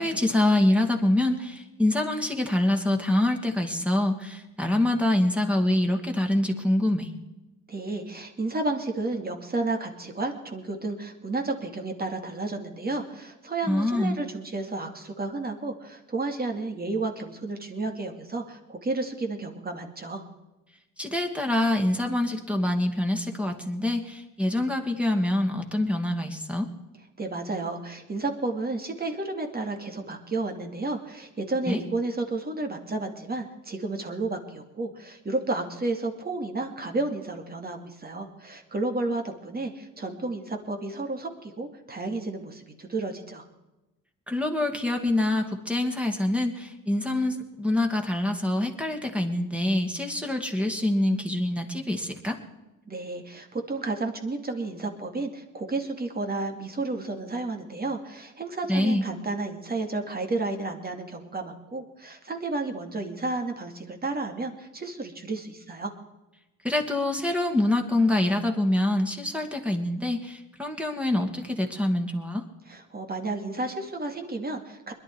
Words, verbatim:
해외 지사와 일하다 보면 인사 방식이 달라서 당황할 때가 있어. 나라마다 인사가 왜 이렇게 다른지 궁금해. 네, 인사 방식은 역사나 가치관, 종교 등 문화적 배경에 따라 달라졌는데요. 서양은 아, 신뢰를 중시해서 악수가 흔하고, 동아시아는 예의와 겸손을 중요하게 여겨서 고개를 숙이는 경우가 많죠. 시대에 따라 인사 방식도 많이 변했을 것 같은데 예전과 비교하면 어떤 변화가 있어? 네, 맞아요. 인사법은 시대 흐름에 따라 계속 바뀌어 왔는데요. 예전에 네? 일본에서도 손을 맞잡았지만 지금은 절로 바뀌었고, 유럽도 악수에서 포옹이나 가벼운 인사로 변화하고 있어요. 글로벌화 덕분에 전통 인사법이 서로 섞이고 다양해지는 모습이 두드러지죠. 글로벌 기업이나 국제 행사에서는 인사 문- 문화가 달라서 헷갈릴 때가 있는데 실수를 줄일 수 있는 기준이나 팁이 있을까? 네, 보통 가장 중립적인 인사법인 고개 숙이거나 미소를 우선은 사용하는데요. 행사 전엔 네. 간단한 인사예절 가이드라인을 안내하는 경우가 많고, 상대방이 먼저 인사하는 방식을 따라하면 실수를 줄일 수 있어요. 그래도 새로운 문화권과 일하다 보면 실수할 때가 있는데 그런 경우에는 어떻게 대처하면 좋아? 어, 만약 인사 실수가 생기면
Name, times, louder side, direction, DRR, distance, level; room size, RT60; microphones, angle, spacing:
voice 1, 0.0-7.1 13.7-14.2 21.0-26.7 31.7-31.8 44.3-52.4 58.7-59.0 66.6-72.4, left 1 dB, 5° right, 4 dB, 2.5 m, -25 dB
voice 2, 7.7-20.2 27.2-43.4 52.9-65.9 72.7-74.9, right 2 dB, 30° right, 4 dB, 2.6 m, -32 dB
21.5 x 11.5 x 4.7 m, 1.0 s
cardioid pair, 90°, 30 cm